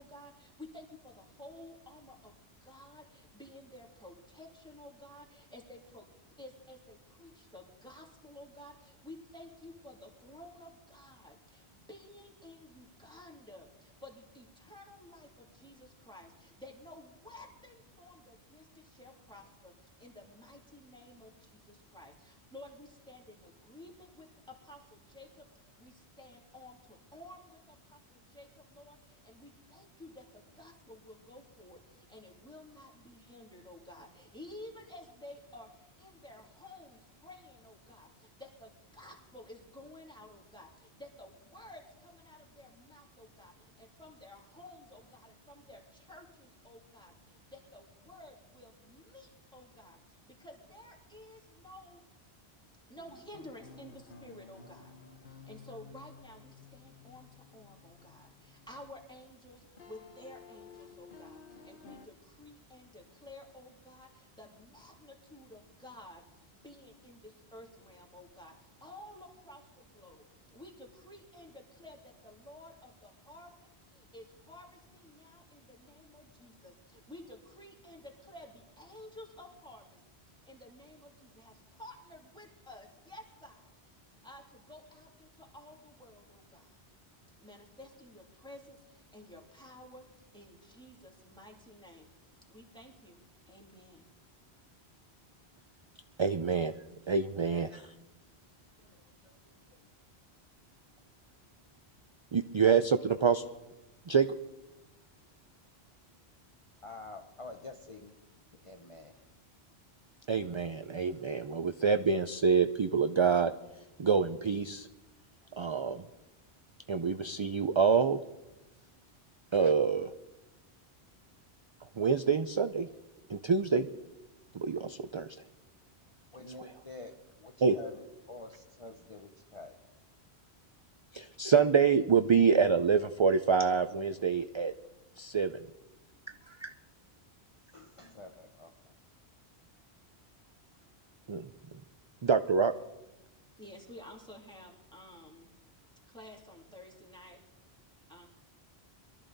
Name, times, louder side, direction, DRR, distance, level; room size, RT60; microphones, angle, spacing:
voice 1, 0.0-6.1 6.4-52.0 52.9-70.2 70.5-80.0 80.3-83.7 84.2-86.8 87.4-92.1 92.5-93.2 93.5-94.0 136.1-136.6 140.7-140.8 143.6-145.5 146.1-147.4 148.1-148.3, left 1 dB, 5° left, -1 dB, 2.7 m, -53 dB
sound 1, 53.0-59.5 59.8-62.1, left 5 dB, 55° left, 1.2 m, -54 dB
voice 2, 96.2-96.7 97.1-97.9 102.3-103.4 104.0-104.3 110.3-114.9 115.6-116.1 116.9-118.2 119.5-120.1 121.8-122.9 123.3-123.9 124.5-125.5 126.6-126.7 127.6-127.8 131.1-134.7 135.2-135.6 136.3-136.7 141.3-141.8 142.2-142.7, right 6 dB, 40° right, 10 dB, 0.4 m, -27 dB
voice 3, 98.8-99.9 106.8-108.2 108.5-109.2 126.3-128.0 128.3-129.8 137.7-139.0, left 2 dB, 35° left, 4 dB, 0.9 m, -49 dB
23.0 x 13.5 x 4.0 m, 1.0 s
omnidirectional pair, 1.1 m